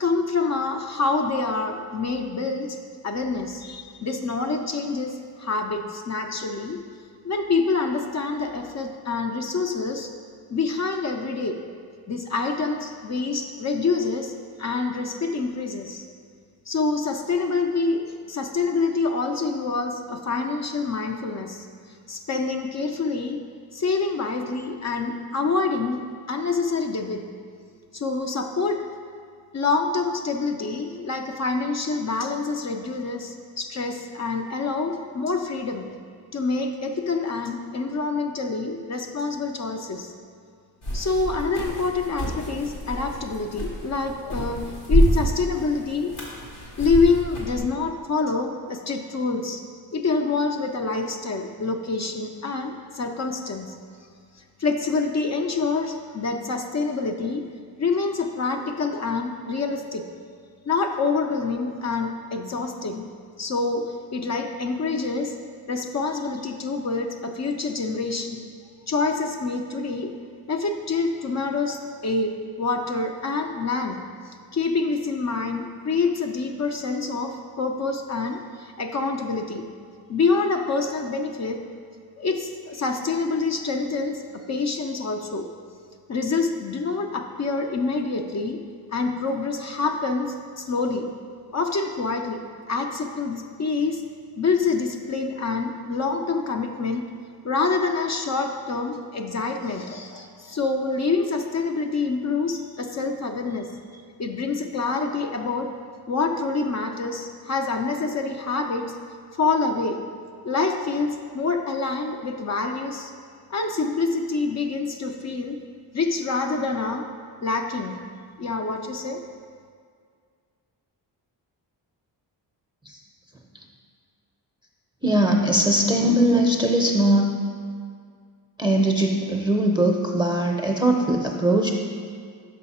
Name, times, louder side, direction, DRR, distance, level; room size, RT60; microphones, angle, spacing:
voice 1, 0.0-2.8 3.0-6.9 7.2-10.1 10.5-11.6 12.1-14.3 14.6-16.1 16.7-21.7 22.1-23.4 23.7-27.2 27.9-28.9 29.5-35.9 36.3-40.1 40.9-46.2 46.8-49.6 49.9-53.8 54.6-57.4 57.8-60.1 60.7-63.0 63.4-65.4 65.7-68.4 68.9-70.2 70.5-79.7 80.1-81.6 82.2-84.2 84.5-85.5 86.1-88.6 88.9-91.1 91.5-92.4 92.7-94.0 94.4-97.1 97.4-103.7 104.2-105.8 106.1-108.9 109.4-110.0 110.4-113.1 113.5-115.6 115.9-117.1 117.4-118.0 118.4-119.3, left 4 dB, 40° left, 4 dB, 0.5 m, -26 dB
sound 1, 40.8-47.6, right 1 dB, 85° left, 1.7 m, -27 dB
voice 2, 125.0-127.4 128.6-131.7, right 1 dB, 10° right, 1 dB, 0.6 m, -20 dB
5.6 x 5.5 x 4.2 m, 2.1 s
cardioid pair, 65°, 43 cm